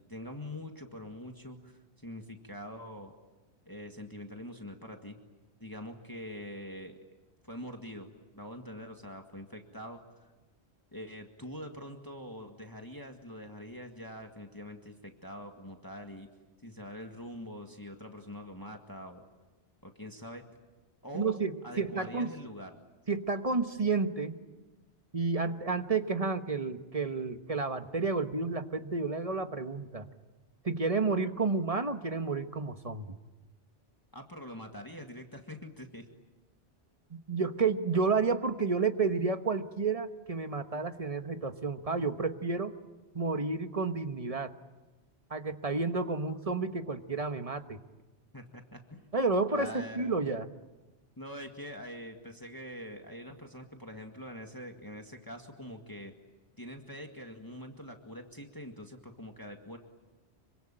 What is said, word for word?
tenga mucho, pero mucho significado eh, sentimental y emocional para ti. Digamos que fue mordido, me hago entender, o sea, fue infectado. Eh, ¿tú de pronto dejarías, lo dejarías ya definitivamente infectado como tal y sin saber el rumbo, si otra persona lo mata o, o quién sabe? No, si, ¿O si está, adecuarías el cons- lugar? si está consciente y an- antes de que, ajá, que, el, que, el- que la bacteria o el virus le afecte, yo le hago la pregunta, si quiere morir como humano o quiere morir como zombie. Ah, pero lo matarías directamente. Yo es que yo lo haría porque yo le pediría a cualquiera que me matara si en esa situación. Claro, yo prefiero morir con dignidad a que está viendo como un zombie que cualquiera me mate. Ah, yo lo veo por ese estilo Ah, ya. no, es que eh, pensé que hay unas personas que, por ejemplo, en ese, en ese caso, como que tienen fe de que en algún momento la cura existe y entonces, pues, como que adecúan.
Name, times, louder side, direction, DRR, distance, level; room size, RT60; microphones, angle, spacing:
voice 1, 0.1-3.1 3.7-5.2 5.6-7.0 7.4-10.3 10.9-16.3 16.6-19.2 19.8-20.4 21.0-21.3 21.6-22.8 34.1-36.1 48.3-49.1 49.5-50.1 51.2-56.1 56.6-59.8, equal, 20° left, 3 dB, 1.9 m, -44 dB
voice 2, 21.1-22.3 23.1-24.4 25.1-30.1 30.6-33.2 37.3-42.7 43.1-44.5 45.3-47.8 49.1-50.5, right 4 dB, 35° right, 8 dB, 1.2 m, -31 dB
26.5 x 24.5 x 8.9 m, 1.2 s
omnidirectional pair, 1.1 m